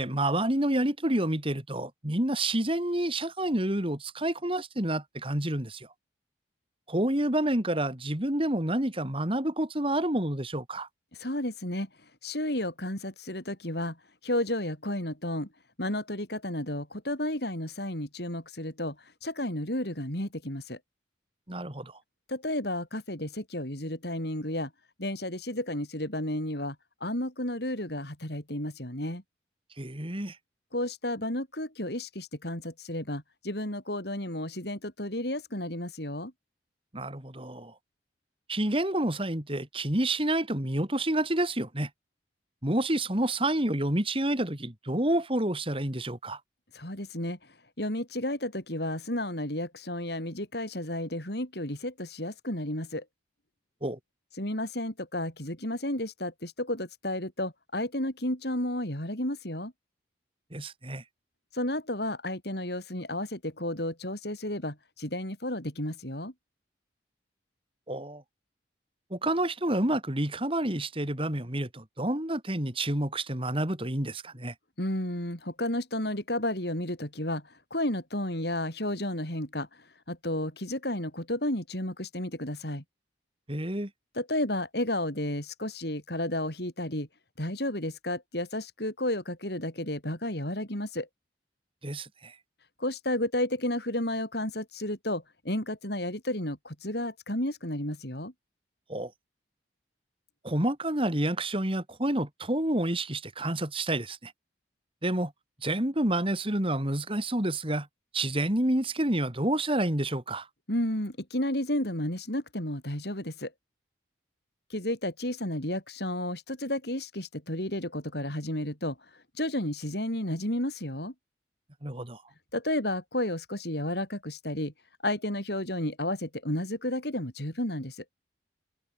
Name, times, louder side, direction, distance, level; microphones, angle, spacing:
voice 1, 0.0-5.9 6.9-10.9 21.5-21.9 29.8-30.3 36.9-37.7 38.5-41.9 42.6-46.4 53.8-54.0 60.5-61.0 67.9-68.2 69.1-74.5 83.5-83.9 91.8-92.3 98.9-99.1 100.4-104.3 105.0-105.3 105.6-107.9 108.1-110.5 121.8-122.2, right 1 dB, 30° right, 3.2 m, -29 dB
voice 2, 11.2-11.9 12.2-14.0 14.2-15.5 15.8-18.9 19.2-20.8 22.3-24.7 25.0-26.7 27.0-29.2 30.7-36.3 46.7-47.4 47.8-53.0 54.4-59.7 61.5-66.3 74.8-79.7 80.1-82.8 84.1-87.1 87.4-91.1 92.8-98.3 110.7-113.5 114.7-119.0 119.4-121.1 122.5-124.7 125.0-128.0, left 1 dB, 60° left, 6.8 m, -32 dB
head